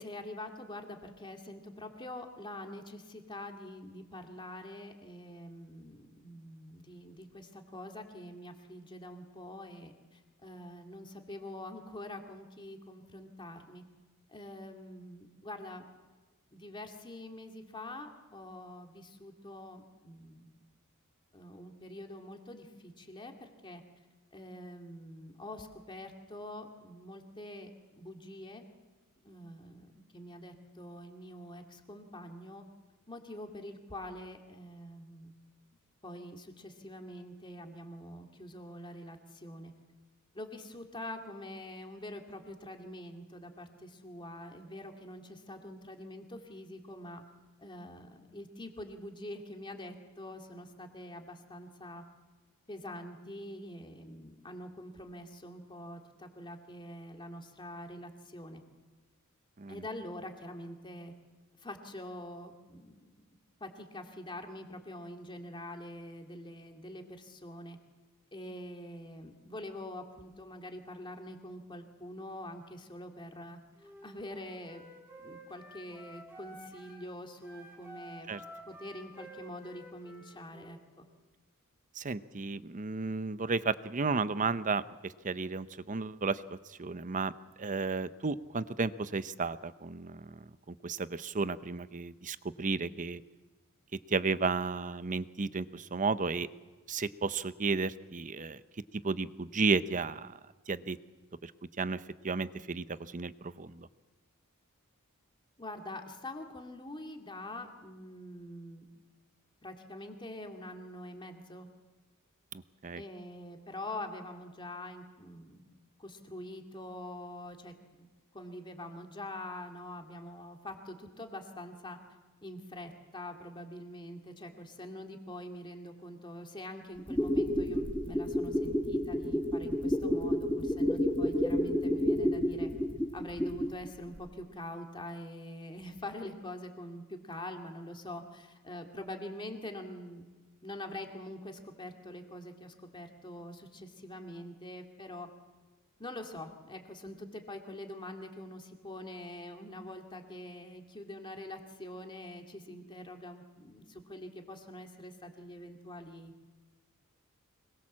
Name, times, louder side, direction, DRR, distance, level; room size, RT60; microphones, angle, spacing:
voice 1, 0.0-13.8 14.3-15.9 16.5-20.5 21.3-23.8 24.3-27.7 28.0-28.6 29.2-32.6 33.1-35.3 36.0-39.7 40.3-47.2 47.6-52.0 52.7-58.6 59.7-61.1 61.6-63.1 63.6-67.8 68.3-73.6 74.0-74.9 75.2-78.3 78.7-81.1 105.6-108.9 109.6-111.7 113.0-115.6 116.0-118.1 118.3-122.0 122.4-132.7 133.1-140.2 140.6-145.3 146.0-156.3, left 1 dB, 20° left, 4 dB, 2.5 m, -45 dB
Wind instrument woodwind instrument, 73.8-77.0 77.4-80.8, right 1 dB, 10° right, 4.3 m, -51 dB
voice 2, 81.9-87.3 87.6-93.2 94.1-96.5 96.9-98.6 99.0-100.4 100.7-101.0 101.4-101.5 101.8-103.9 112.8-113.0, right 4 dB, 35° right, 14 dB, 0.7 m, -33 dB
sound 1, 127.0-133.9 134.2-134.3, equal, 5° left, 1.8 m, -30 dB
25.0 x 22.0 x 7.5 m, 1.3 s
head